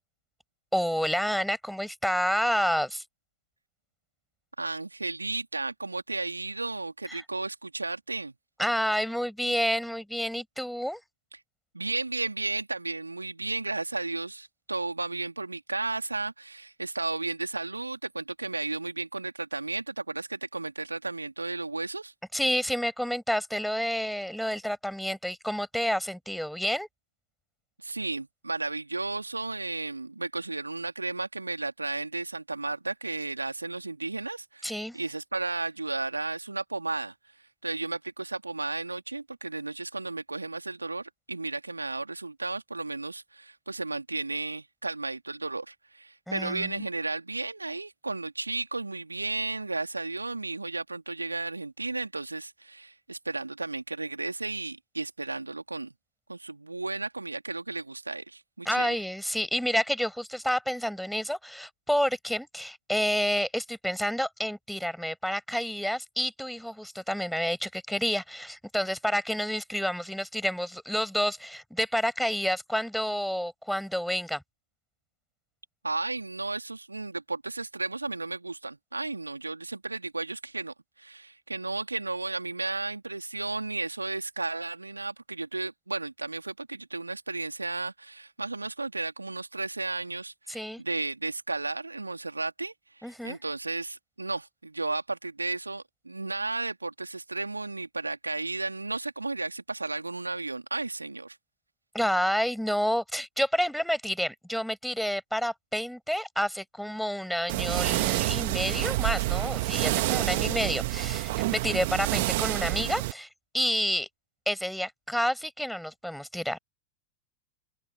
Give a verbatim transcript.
Hola Ana, ¿cómo estás? Angelita, ¿cómo te ha ido? Qué rico escucharte. Ay, muy bien, muy bien. ¿Y tú? Bien, bien, bien, también muy bien, gracias a Dios. Todo va bien por mi casa. He estado bien de salud. Te cuento que me ha ido muy bien con el tratamiento. ¿Te acuerdas que te comenté el tratamiento de los huesos? Sí, sí me comentaste lo de lo del tratamiento y cómo te has sentido, ¿bien? Sí, maravilloso. Eh, me consiguieron una crema que me la traen de Santa Marta, que la hacen los indígenas, Sí. y esa es para ayudar a, es una pomada. Entonces yo me aplico esa pomada de noche, porque de noche es cuando me coge más el dolor, y mira que me ha dado resultados, por lo menos pues se mantiene calmadito el dolor. Pero bien, en Mm, general, bien ahí, con los chicos, muy bien, gracias a Dios. Mi hijo ya pronto llega de Argentina, entonces esperando también que regrese y, y esperándolo con, con su buena comida, que es lo que le gusta a él. Muy chévere. Ay, eh, sí, y mira que yo justo estaba pensando en eso porque eh, estoy pensando en tirarme de paracaídas y tu hijo justo también me había dicho que quería. Entonces, para que nos inscribamos y nos tiremos los dos de paracaídas cuando, cuando venga. Ay, no, esos mm, deportes extremos a mí no me gustan. Ay, no, yo le- siempre les digo a ellos que no, que no, que no, a mí me da impresión ni eso de escalar ni nada, porque yo tuve, bueno, y también fue porque yo tuve una experiencia más o menos cuando tenía como unos trece años Sí. de, de escalar en Monserrate. Ujú. Entonces, no, yo a partir de eso, nada de deportes extremos ni paracaídas, no sé cómo sería si pasara algo en un avión. Ay, señor. Ay, no. Yo, por ejemplo, me tiré. Yo me tiré de parapente hace como un año y medio más, ¿no? Sí, hace como un año y medio. Me tiré de parapente con una amiga y ese día casi que no nos podemos tirar.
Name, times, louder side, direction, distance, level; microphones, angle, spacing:
voice 1, 0.7-3.0 7.1-7.2 8.6-11.0 22.3-26.9 34.6-35.0 46.3-46.8 58.6-74.4 90.5-90.8 93.0-93.4 101.9-113.3 113.5-114.1 114.5-116.6, equal, ahead, 6.4 m, -29 dB
voice 2, 4.6-8.3 11.7-22.1 27.8-37.1 37.6-55.9 56.3-59.0 75.8-101.4, right 3 dB, 80° right, 3.3 m, -34 dB
sound 1, 107.5-113.1, right 21 dB, 50° right, 2.1 m, -28 dB
figure-of-eight pair, 90°, 0 cm